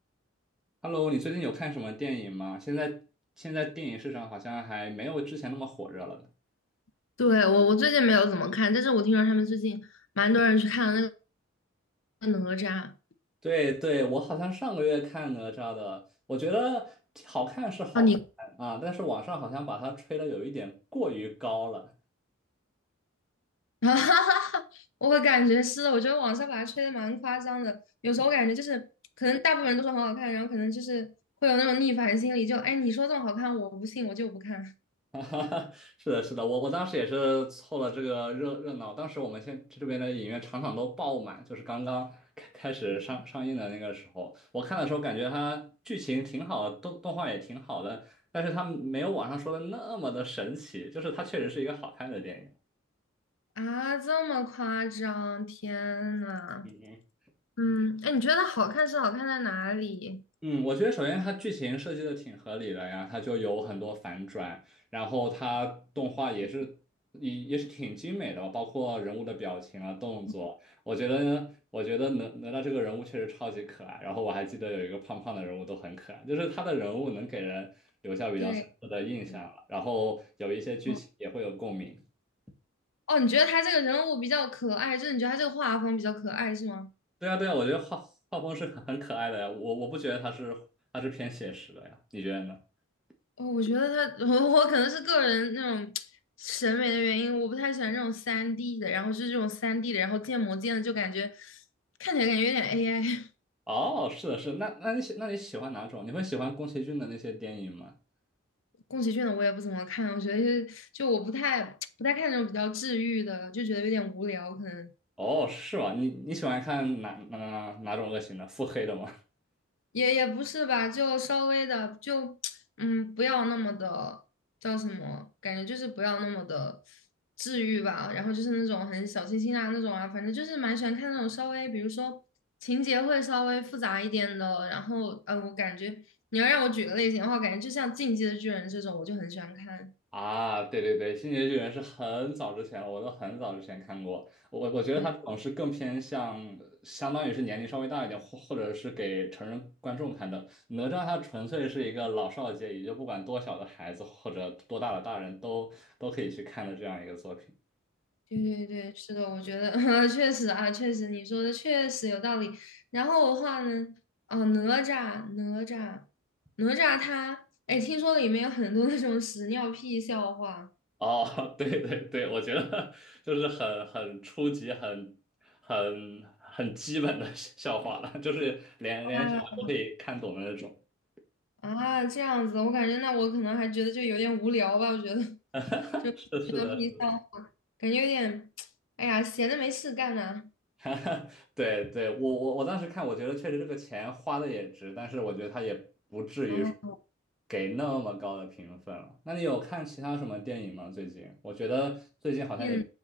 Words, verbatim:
Hello，你最近有看什么电影吗？现在现在电影市场好像还没有之前那么火热了。对，我我最近没有怎么看，但是我听说他们最近蛮多人去看了那个哪吒。对对，我好像上个月看哪吒的，我觉得好看是啊，好你看啊，但是网上好像把它吹的有一点过于高了。哈哈哈，我感觉是的，我觉得网上把它吹的蛮夸张的，有时候我感觉就是可能大部分人都说很好看，然后可能就是会有那种逆反心理，就哎你说这么好看，我不信，我就不看。是的，是的，我我当时也是凑了这个热热闹。当时我们现这边的影院场场都爆满，就是刚刚开开始上上映的那个时候，我看的时候感觉它剧情挺好的，动动画也挺好的，但是它没有网上说的那么的神奇，就是它确实是一个好看的电影。啊，这么夸张，天呐。嗯嗯，哎，你觉得好看是好看在哪里？嗯，我觉得首先它剧情设计的挺合理的呀，它就有很多反转，然后它动画也是也也是挺精美的吧，包括人物的表情啊、动作，我觉得我觉得哪哪吒这个人物确实超级可爱，然后我还记得有一个胖胖的人物都很可爱，就是他的人物能给人留下比较深对。刻的印象了，然后有一些剧情也会有共鸣。哦，你觉得他这个人物比较可爱，就是你觉得他这个画风比较可爱是吗？对啊对啊，我觉得画画风是很很可爱的呀，我我不觉得他是他是偏写实的呀，你觉得呢？哦，我觉得他，我我可能是个人那种审美的原因，我不太喜欢这种三 D 的，然后是这种三 D 的，然后建模建的就感觉看起来感觉有点 A I。哦，是的，是的那那你喜那你喜欢哪种？你会喜欢宫崎骏的那些电影吗？宫崎骏的我也不怎么看，我觉得就就我不太不太看那种比较治愈的，就觉得有点无聊，可能哦，是吗？你你喜欢看哪哪哪种类型的？腹黑的吗？也也不是吧，就稍微的就嗯，不要那么的叫什么，感觉就是不要那么的治愈吧，然后就是那种很小清新啊那种啊，反正就是蛮喜欢看那种稍微，比如说情节会稍微复杂一点的，然后呃，我感觉你要让我举个类型的话，感觉就像《进击的巨人》这种，我就很喜欢看。啊，对对对，《进击的巨人》是很早之前了，我都很早之前看过。我我觉得它这种是更偏向，相当于是年龄稍微大一点，或或者是给成人观众看的。哪吒它纯粹是一个老少皆宜，就不管多小的孩子或者多大的大人都都可以去看的这样一个作品。对对对，是的，我觉得确实啊，确实你说的确实有道理。然后的话呢，哦，哪吒，哪吒，哪吒他，哎，听说里面有很多那种屎尿屁笑话。哦，对对对，我觉得就是很很初级、很很很基本的笑话了，就是连连小孩都可以看懂的那种。啊，这样子，我感觉那我可能还觉得就有点无聊吧，我觉得就是的，是的。觉得皮笑话，感觉有点，哎呀，闲着没事干呢。对对，我我我当时看，我觉得确实这个钱花的也值，但是我觉得他也不至于嗯，给那么高的评分了。那你有看其他什么电影吗？最近我觉得最近好像也没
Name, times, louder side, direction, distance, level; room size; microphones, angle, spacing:
voice 1, 0.8-3.0 3.4-6.3 13.4-16.0 16.3-18.1 18.6-21.9 35.1-48.0 48.3-52.5 56.6-57.0 60.4-64.6 64.9-66.7 67.1-77.7 78.0-78.6 78.9-82.0 87.2-88.1 88.3-90.6 90.9-92.6 103.7-107.9 115.2-119.2 140.1-144.2 144.5-157.4 171.0-175.1 175.6-180.7 185.5-187.0 190.8-195.8 196.1-196.7 197.5-202.8, equal, 5° right, 1.7 m, -33 dB
voice 2, 7.2-9.9 10.2-11.1 12.2-12.9 17.9-18.2 23.8-24.6 25.0-28.9 29.2-31.1 31.4-34.7 53.6-56.7 57.6-60.2 78.4-78.6 79.3-79.4 80.9-81.0 83.1-86.9 93.4-96.1 96.4-101.6 102.0-103.3 108.9-114.9 119.9-124.2 124.6-126.8 127.4-132.2 132.6-136.0 136.3-139.9 145.0-145.1 158.3-163.9 164.3-166.0 166.6-167.4 167.7-170.7 179.0-179.7 181.6-185.4 186.0-186.1 186.5-187.5 187.8-188.5 189.0-190.5 196.5-196.9 202.6-202.8, left 4 dB, 80° left, 0.8 m, -28 dB
8.3 x 5.6 x 4.2 m
head